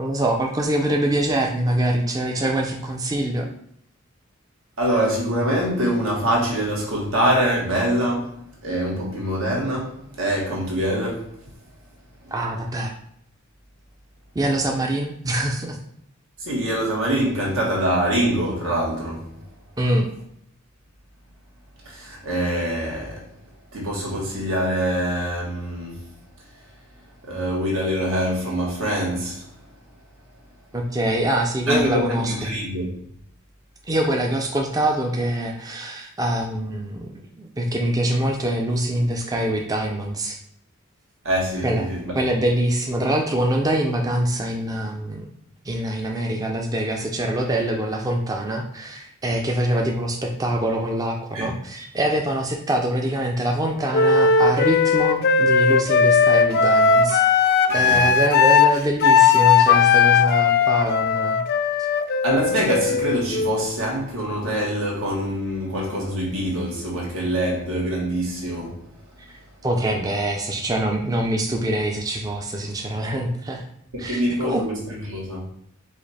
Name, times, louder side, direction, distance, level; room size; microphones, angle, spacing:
voice 1, 0.0-3.5 12.3-12.9 14.3-15.8 19.8-20.1 30.7-32.3 33.8-37.1 37.4-40.4 41.6-41.9 42.1-45.3 45.6-57.2 57.7-61.4 69.3-73.6 74.0-74.6, right 1 dB, 15° right, 0.4 m, -24 dB
voice 2, 4.8-11.3 12.2-12.3 16.4-19.4 21.8-23.3 23.7-26.0 27.2-29.5 31.7-32.9 41.2-42.1 51.3-51.6 57.7-58.1 62.2-68.8 74.0-75.4, right 1 dB, 80° right, 1.5 m, -24 dB
Wind instrument woodwind instrument, 53.9-63.7, left 6 dB, 50° left, 0.3 m, -18 dB
4.9 x 2.5 x 4.1 m
head